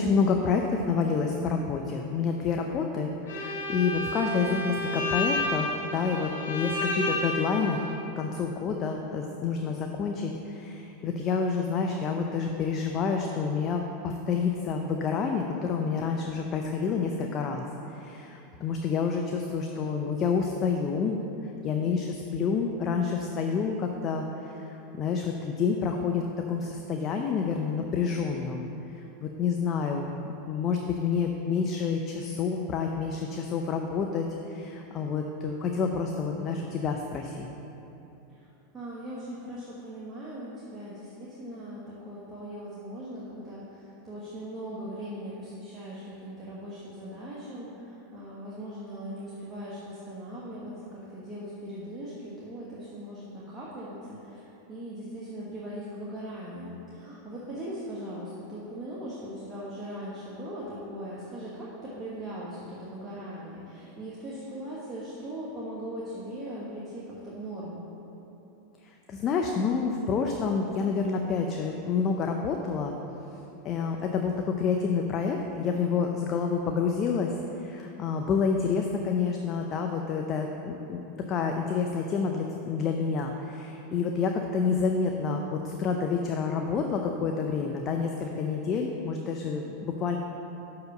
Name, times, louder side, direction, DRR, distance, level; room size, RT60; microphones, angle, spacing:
voice 1, 0.0-7.8 8.2-17.6 17.9-21.2 21.6-24.6 24.9-28.7 29.2-37.5 69.1-72.9 73.6-81.0 81.3-90.2, left 5 dB, 40° left, 3 dB, 0.5 m, -28 dB
Bowed string instrument, 3.3-8.0, left 1 dB, 80° left, 1.2 m, -31 dB
voice 2, 38.3-67.9, equal, 15° right, -8 dB, 1.4 m, -39 dB
6.3 x 4.9 x 6.8 m, 3.0 s
hypercardioid pair, 105°, 0 cm